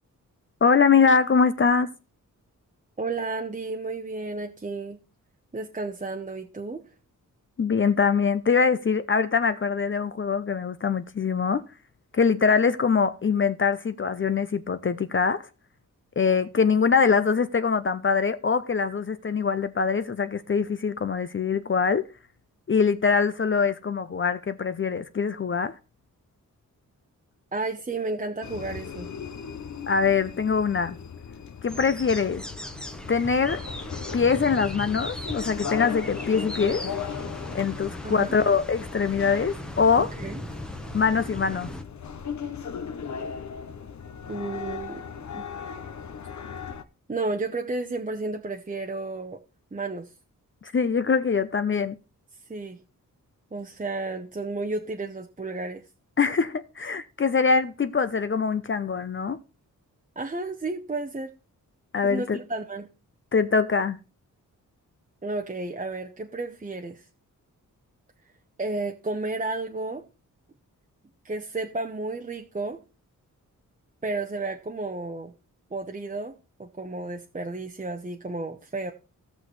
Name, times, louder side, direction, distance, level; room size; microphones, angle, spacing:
voice 1, 0.6-1.9 7.6-11.6 12.1-15.5 16.2-22.1 22.7-25.7 29.9-31.0 31.6-32.4 33.1-33.6 34.1-36.9 37.5-40.1 40.9-41.7 50.6-52.0 56.2-59.4 61.9-62.4 63.3-64.0, left 5 dB, 35° left, 0.6 m, -23 dB
voice 2, 3.0-5.0 5.5-6.8 27.5-29.1 38.0-38.4 40.0-40.4 44.3-45.0 45.3-45.4 47.1-49.4 49.7-50.1 52.5-52.8 53.5-55.8 60.2-61.3 62.0-62.9 65.2-67.1 68.6-70.0 71.2-72.8 74.0-75.3 75.7-76.3 76.6-78.9, right 3 dB, 25° right, 0.9 m, -32 dB
sound 1, 28.4-46.8, left 6 dB, 60° left, 0.9 m, -37 dB
sound 2, 31.7-41.8, equal, ahead, 1.0 m, -38 dB
17.0 x 6.0 x 3.2 m
wide cardioid pair, 90°, 33 cm